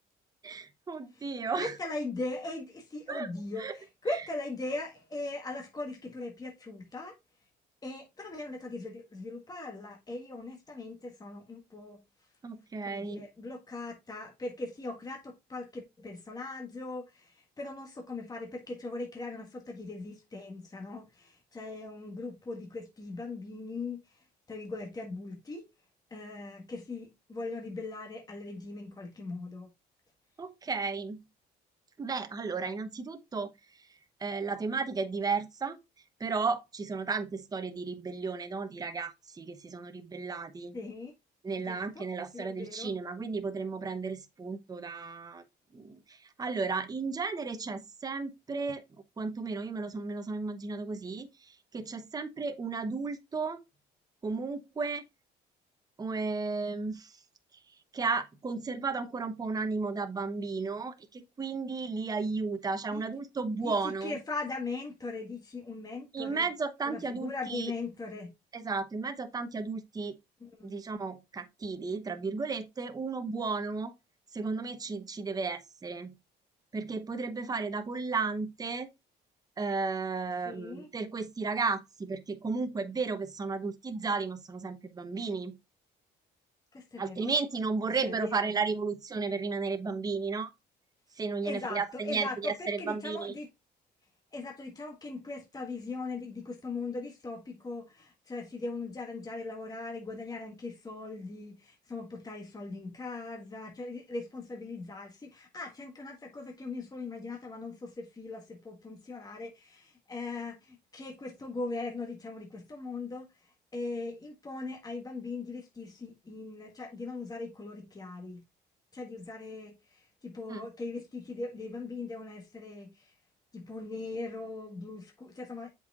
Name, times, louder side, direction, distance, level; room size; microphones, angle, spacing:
voice 1, 0.4-1.7 3.1-3.3 3.6-3.7 12.4-13.2 30.4-31.2 32.0-33.5 34.2-35.8 36.2-40.8 41.4-45.4 45.7-48.8 49.2-53.6 54.2-55.0 56.0-57.1 57.9-64.2 66.1-67.7 68.5-70.2 70.6-73.9 74.3-76.1 76.7-78.9 79.6-85.5 87.0-90.5 91.2-93.3 120.5-120.6, right 4 dB, 20° right, 0.9 m, -34 dB
voice 2, 1.5-7.2 7.8-12.0 12.8-25.7 26.1-29.7 40.7-41.1 41.6-42.0 42.3-42.9 62.9-63.0 63.6-66.5 66.9-68.3 70.4-70.8 80.4-80.9 86.7-87.3 87.8-88.5 91.4-93.5 94.3-113.3 113.7-118.4 118.9-123.1 123.5-125.7, left 3 dB, 20° left, 1.5 m, -40 dB
7.8 x 5.5 x 2.4 m
cardioid pair, 110°, 17 cm